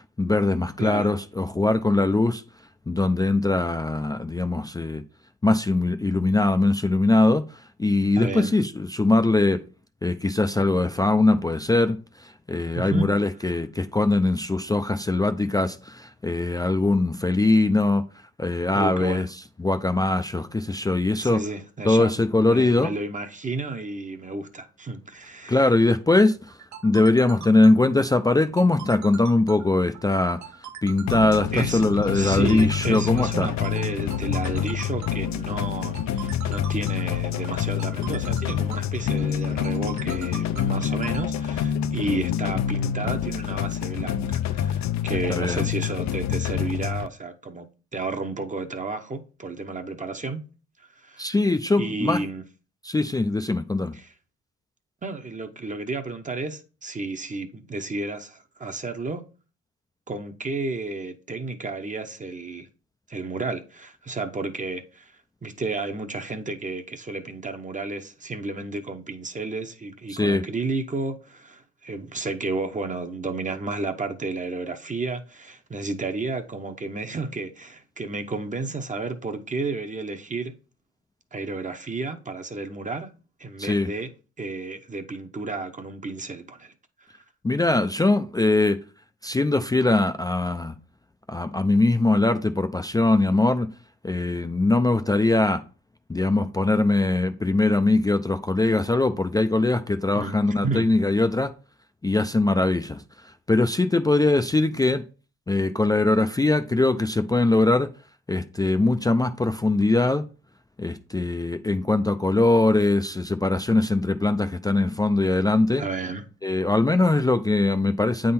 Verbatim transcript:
verdes más claros, o jugar con la luz donde entra, digamos, eh, más iluminado, menos iluminado, y Está después sí, bien. sumarle eh, quizás algo de fauna, puede ser. Eh, hay Ujú. murales que, que esconden en sus hojas selváticas eh, algún felino, eh, Uh, qué bueno. aves, guacamayos, qué sé yo, y Sí, eso, sí, todo ya ese me, me lo colorido. imagino y me gusta. Claro, y después deberíamos tener en cuenta esa pared. ¿Cómo está? Contame un poco. ¿Está pintada? ¿Está solo Es, la- de sí, ladrillo? es, ¿Cómo es una está? pared de ladrillo que no, no tiene demasiado tratamiento, o sea, tiene como una especie de revoque más o menos y está pintada, tiene una base blanca, que Está no sé si bien. eso te, te servirá, o sea, como te ahorra un poco de trabajo por el tema de la preparación. Sí, yo más... Y Sí, sí, decime, contame. no, lo, que- lo que te iba a preguntar es si, si decidieras hacerlo, ¿con qué técnica harías el, el mural? O sea, porque, viste, hay mucha gente que, que suele pintar murales simplemente con pinceles y, y con Sí, acrílico. Eh, sé que vos, bueno, dominás más la parte de la aerografía. Necesitaría como que medio que, que me convenza saber por qué debería elegir aerografía para hacer el mural en vez sí. de, eh, de pintura con un pincel, poner. Mira, yo eh, siendo fiel a, a- a- a mí mismo, al arte por pasión y amor, eh, no me gustaría, digamos, ponerme primero a mí que otros colegas, algo, porque hay colegas que trabajan una Mm. técnica y otra y hacen maravillas. Pero sí te podría decir que eh, con la aerografía creo que se pueden lograr este, mucha más profundidad este, en cuanto a colores, separaciones entre plantas que están en fondo y adelante, A ver. eh, o al menos es lo que me parece a mí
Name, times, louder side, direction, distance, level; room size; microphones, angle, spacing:
voice 1, 0.2-2.4 2.9-5.0 5.4-9.6 10.0-18.0 18.4-19.3 19.6-21.4 21.8-22.9 25.5-26.6 26.8-30.4 30.8-33.5 45.4-45.7 51.2-52.2 52.8-53.9 70.1-70.4 83.6-83.9 87.4-88.8 89.2-90.8 91.3-93.7 94.0-95.6 96.1-101.5 102.0-105.0 105.5-107.9 108.3-110.2 110.8-115.8 116.4-118.3, left 2 dB, 15° left, 0.4 m, -21 dB
voice 2, 0.8-1.1 8.2-8.5 12.8-13.1 18.7-19.2 21.2-25.7 31.5-31.8 32.1-47.7 47.9-50.4 50.8-51.3 51.8-52.4 53.9-54.1 55.0-59.2 60.1-62.7 63.1-80.5 81.3-83.1 83.4-84.1 84.4-86.7 87.0-87.2 100.1-100.9 115.8-116.2, right 3 dB, 25° right, 0.8 m, -32 dB
sound 1, 26.5-41.2, right 9 dB, 65° right, 0.8 m, -42 dB
sound 2, 31.1-47.1, left 9 dB, 65° left, 0.5 m, -27 dB
8.5 x 3.8 x 4.2 m
cardioid pair, 90°, 30 cm